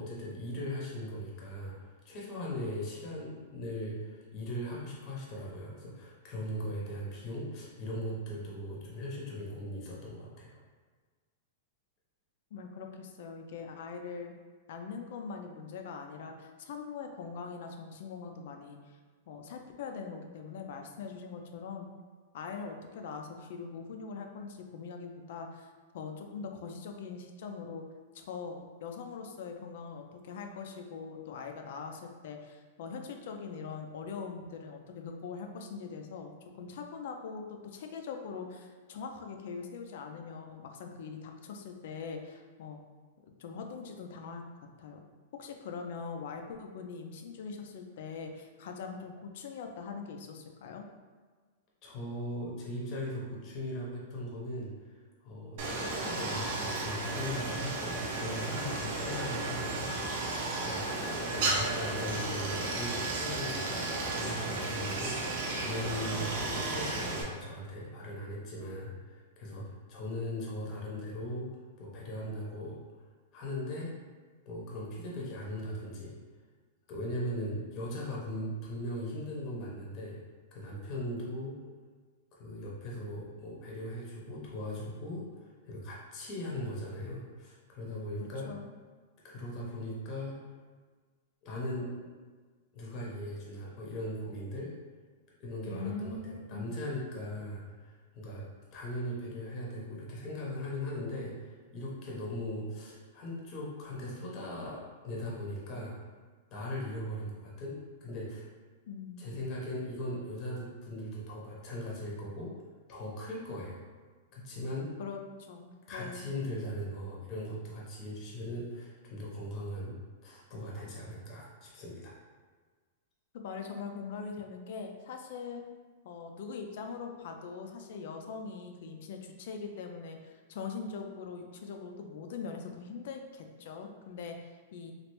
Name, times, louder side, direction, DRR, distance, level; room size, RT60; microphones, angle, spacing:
voice 1, 0.0-10.6 51.8-60.9 61.3-71.5 71.8-72.8 73.3-73.9 74.5-76.1 76.9-80.2 80.5-81.6 82.3-88.5 89.2-90.4 91.4-92.1 92.7-94.7 95.4-98.4 98.7-106.0 106.5-107.8 108.0-108.5 109.2-112.5 112.9-113.8 114.3-114.9 115.9-120.0 120.2-122.1, left 1 dB, 30° left, -4 dB, 0.8 m, -39 dB
voice 2, 12.5-14.4 14.7-19.0 19.3-21.9 22.3-27.8 28.1-42.8 43.2-44.4 44.8-45.0 45.3-50.9 88.4-88.7 95.7-96.7 108.9-109.3 115.0-116.3 123.3-125.6 126.0-134.9, left 5 dB, 60° left, 4 dB, 0.4 m, -42 dB
Stream, 55.6-67.2, right 2 dB, 50° right, 0.6 m, -34 dB
3.1 x 2.4 x 3.0 m, 1.4 s
supercardioid pair, 160°, 0 cm